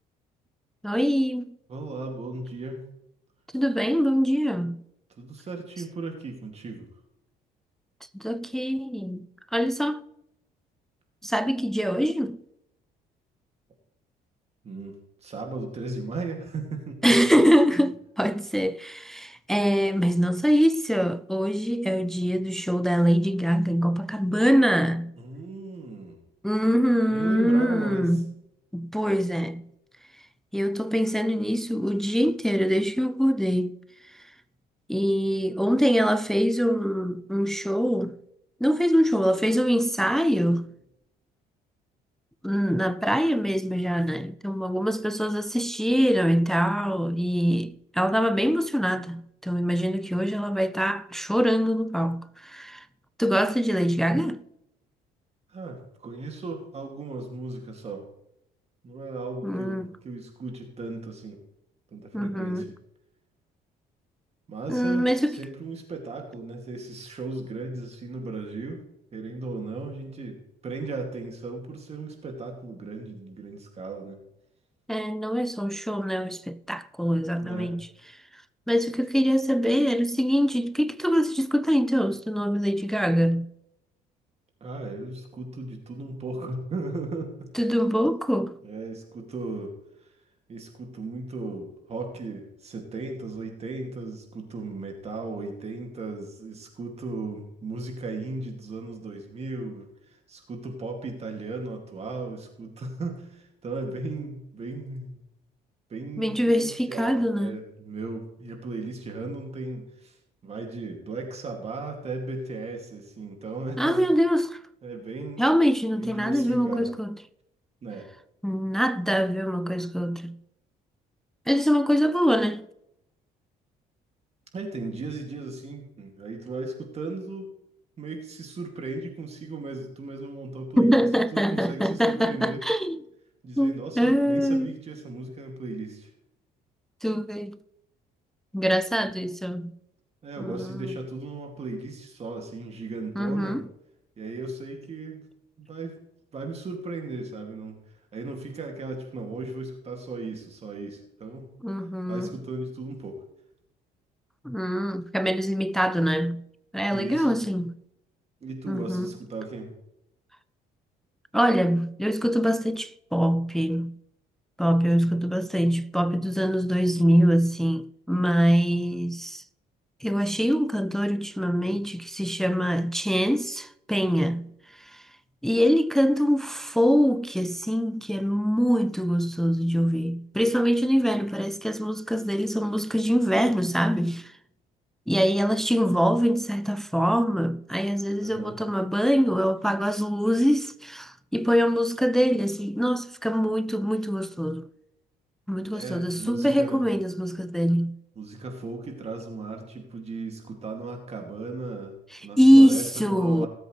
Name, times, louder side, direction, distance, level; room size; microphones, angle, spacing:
voice 1, 0.8-1.6 3.5-4.8 8.1-9.3 9.5-10.0 11.2-12.4 17.0-25.1 26.4-28.3 28.7-29.7 30.5-33.8 34.9-38.2 38.6-40.7 42.4-52.8 53.2-54.4 59.4-59.9 62.1-62.7 64.7-65.4 74.9-77.9 78.7-83.5 87.6-88.6 106.2-107.6 113.8-114.6 115.4-117.2 118.4-120.4 121.5-122.6 130.8-133.0 133.6-134.7 137.0-137.6 138.5-139.7 140.4-140.9 143.2-143.7 151.6-152.3 154.4-156.4 156.7-157.7 158.7-159.1 161.3-164.0 164.6-169.4 170.0-174.5 174.8-175.0 175.4-184.3 185.1-194.7 195.5-198.0 202.4-203.5, equal, ahead, 0.4 m, -24 dB
voice 2, 1.7-2.9 5.2-6.9 14.6-17.0 25.2-26.2 26.9-28.1 55.5-58.1 58.8-61.4 61.9-62.7 64.5-68.8 69.1-74.2 77.4-77.7 84.6-87.5 88.6-90.1 90.5-105.2 105.9-110.2 110.4-114.0 114.8-115.4 116.0-116.9 117.8-118.1 124.5-127.5 128.0-132.6 133.4-136.1 140.2-143.6 144.2-145.2 145.6-146.0 146.3-147.8 148.1-151.5 152.1-153.2 156.9-157.3 158.4-159.7 188.1-188.6 195.6-196.8 198.2-203.5, right 3 dB, 40° right, 2.5 m, -36 dB
18.5 x 7.8 x 3.3 m
cardioid pair, 110°, 17 cm